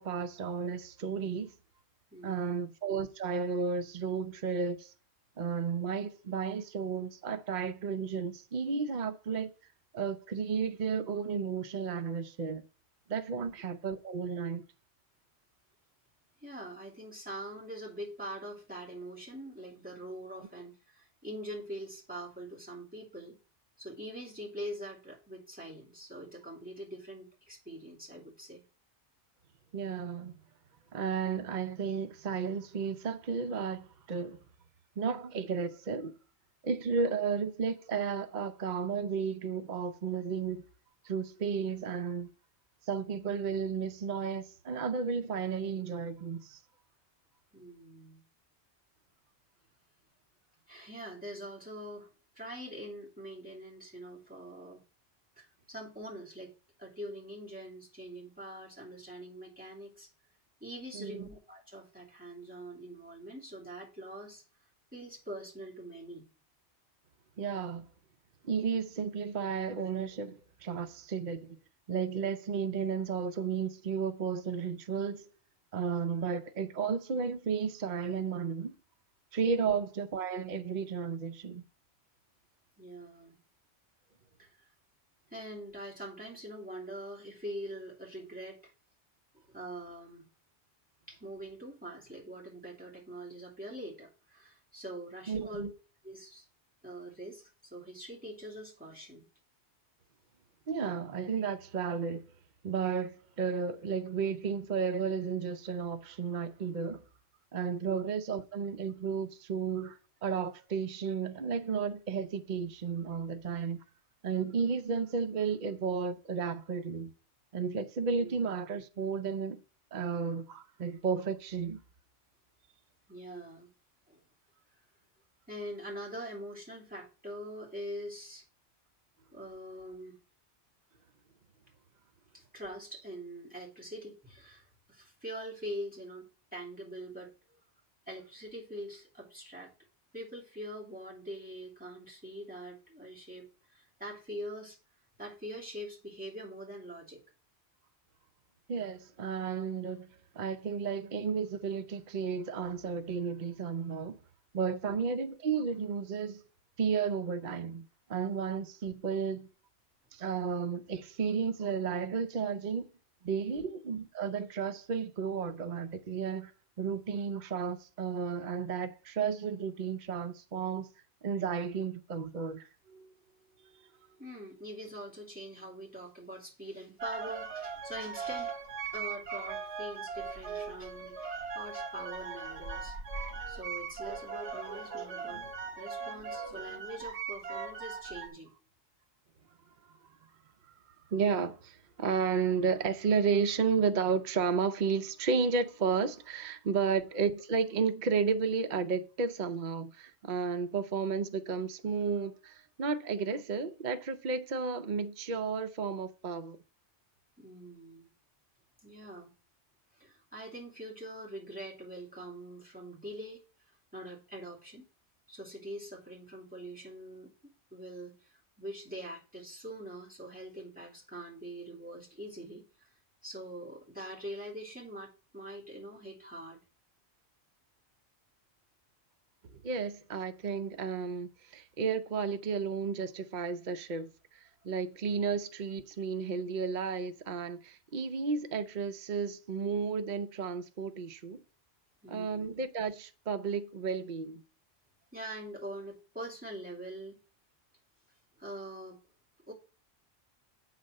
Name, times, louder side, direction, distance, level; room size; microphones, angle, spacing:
voice 1, 0.0-1.5 2.2-4.9 5.4-9.5 9.9-12.7 13.1-14.6 29.7-30.4 30.9-34.4 35.0-36.2 36.6-40.6 41.0-42.3 42.9-46.6 60.9-61.3 67.4-67.9 68.4-71.6 71.9-75.3 75.7-78.7 79.3-81.6 95.3-95.7 100.7-102.2 102.6-107.0 107.5-113.8 114.2-117.1 117.5-119.6 119.9-121.8 148.7-150.1 150.3-154.2 154.5-156.4 156.8-157.8 158.1-159.5 160.1-162.9 163.2-166.5 166.8-170.9 171.2-173.1 191.1-206.6 229.6-241.4 242.1-244.4, right 6 dB, 50° right, 0.7 m, -33 dB
voice 2, 2.1-2.6 13.3-13.5 16.4-23.4 23.8-28.6 47.5-48.2 50.7-54.8 55.3-56.5 56.8-60.1 60.6-64.4 64.9-66.3 79.6-79.7 82.8-83.4 84.4-84.7 85.3-88.7 89.3-90.2 91.1-95.7 96.0-96.5 96.8-99.2 107.8-107.9 118.2-118.4 123.1-123.7 124.1-124.2 125.5-128.4 129.3-130.2 132.3-137.6 138.1-139.7 140.1-144.8 145.2-147.2 154.8-155.0 163.5-163.7 174.2-178.5 178.9-183.0 183.5-185.5 185.8-188.5 196.8-197.0 207.4-208.1 208.8-209.3 209.9-213.4 213.7-214.8 215.3-222.9 223.2-226.6 242.0-242.5 245.1-247.2 248.4-249.0 249.5-249.6, right 1 dB, 5° right, 2.8 m, -44 dB
reloj campesinos, 177.0-188.3, right 5 dB, 75° right, 1.4 m, -39 dB
8.7 x 4.1 x 6.4 m
omnidirectional pair, 1.2 m